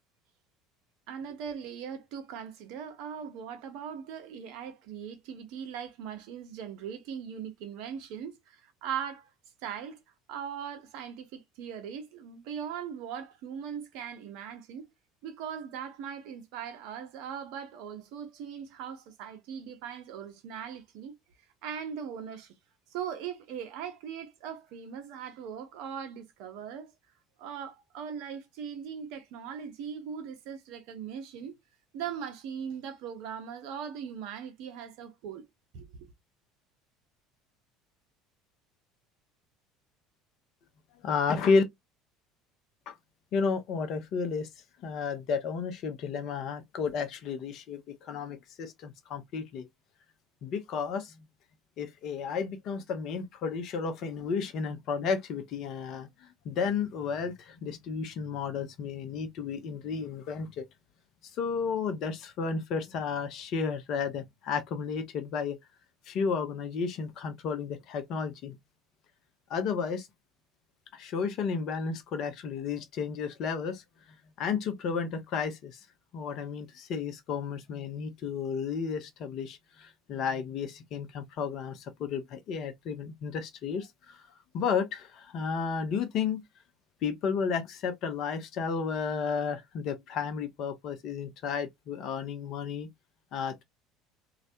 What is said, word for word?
Another layer to consider, uh, what about the A I creativity, like machines generating unique inventions, art, styles, or scientific theories beyond what humans can imagine? Because that might inspire us, uh, but also change how society defines originality and the ownership. So, if A I creates a famous artwork or discovers uh, a life changing technology who receives recognition, the machine, the programmers, or the humanity as a whole. Uh, I feel, you know, what I feel is uh, that ownership dilemma could actually reshape economic systems completely. Because if A I becomes the main producer of innovation and productivity, uh, then wealth distribution models may need to be in- reinvented. So that's when first are shared rather than accumulated by a few organizations controlling the technology. Otherwise, social imbalance could actually reach dangerous levels, and to prevent a crisis, what I mean to say is governments may need to re-establish like basic income programs supported by A I-driven industries. But uh, do you think people will accept a lifestyle where their primary purpose is in tried to earning money uh,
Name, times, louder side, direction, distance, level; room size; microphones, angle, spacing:
voice 1, 1.1-9.3 9.6-10.0 10.3-14.9 15.2-21.2 21.6-22.5 22.9-26.9 27.4-31.6 31.9-35.5 35.7-36.1, right 8 dB, 65° right, 0.7 m, -40 dB
voice 2, 41.0-41.6 42.9-43.0 43.3-44.5 44.8-49.7 50.4-51.3 51.8-60.7 61.4-65.6 66.1-68.6 69.5-70.1 70.9-73.8 74.4-75.9 76.1-84.3 84.5-86.4 87.0-92.9 93.3-93.6, left 5 dB, 55° left, 0.6 m, -32 dB
2.3 x 2.1 x 2.7 m
hypercardioid pair, 70°, 0 cm